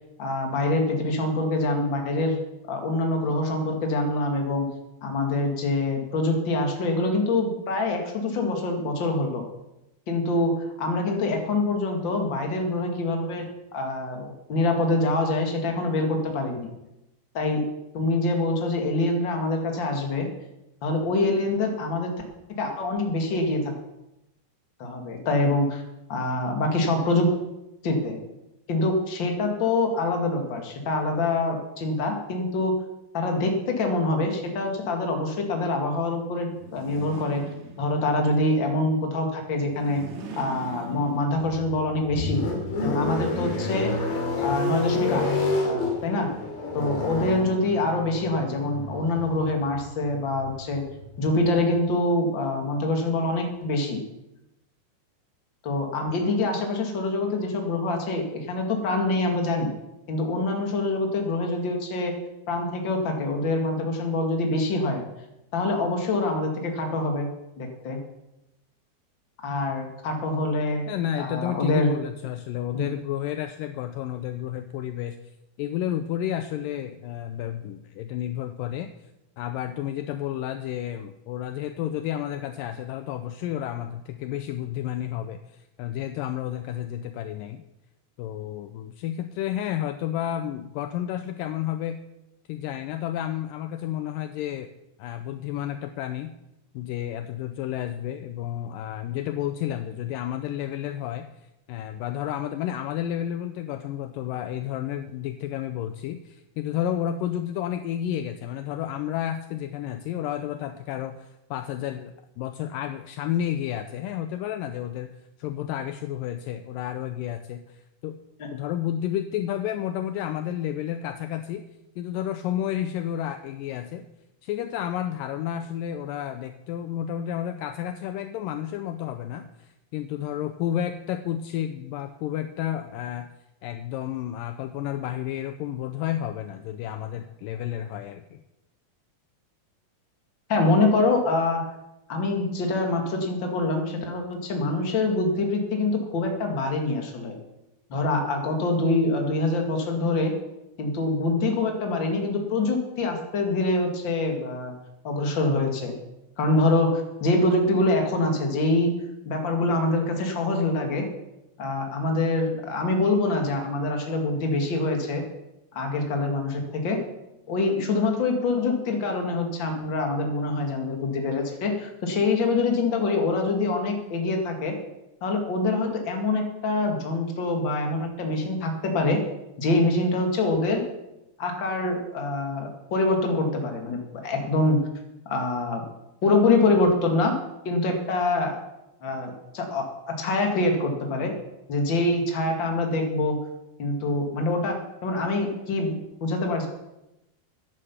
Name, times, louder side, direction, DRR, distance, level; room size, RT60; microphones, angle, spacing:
voice 1, 0.2-2.4 2.7-4.7 5.0-9.4 10.1-10.5 10.8-13.4 13.7-16.7 17.3-17.6 17.9-20.3 20.8-22.1 22.6-23.7 24.8-25.8 26.1-27.3 27.8-28.2 28.7-32.7 33.1-37.4 37.8-40.0 40.3-42.4 42.8-43.9 44.4-45.2 45.6-46.3 46.7-50.8 51.2-54.0 55.6-59.7 60.1-62.1 62.5-65.0 65.5-67.3 67.6-68.0 69.4-70.9 71.2-71.9 72.7-72.9 118.4-118.5 140.5-141.6 142.1-147.4 147.9-150.3 150.8-154.7 155.0-155.9 156.4-158.9 159.3-161.1 161.6-165.2 165.7-167.0 167.5-174.7 175.2-179.2 179.6-180.8 181.4-184.8 185.3-185.8 186.2-187.3 187.7-188.6 189.0-191.3 191.7-193.4 193.8-194.8 195.0-196.0 196.2-196.7, left 2 dB, 40° left, 3 dB, 2.1 m, -25 dB
sound 1, 36.5-38.2 39.6-41.8, right 2 dB, 75° right, 3.9 m, -40 dB
sound 2, 41.4-51.6, left 3 dB, 65° left, 4.3 m, -29 dB
voice 2, 70.9-75.2 75.6-79.1 79.4-87.6 88.2-92.0 92.5-94.7 95.0-96.3 96.7-115.1 115.4-118.2 118.5-121.7 122.0-124.1 124.4-133.3 133.6-138.4, left 11 dB, 85° left, 9 dB, 2.0 m, -31 dB
11.0 x 9.9 x 7.1 m, 0.91 s
omnidirectional pair, 4.5 m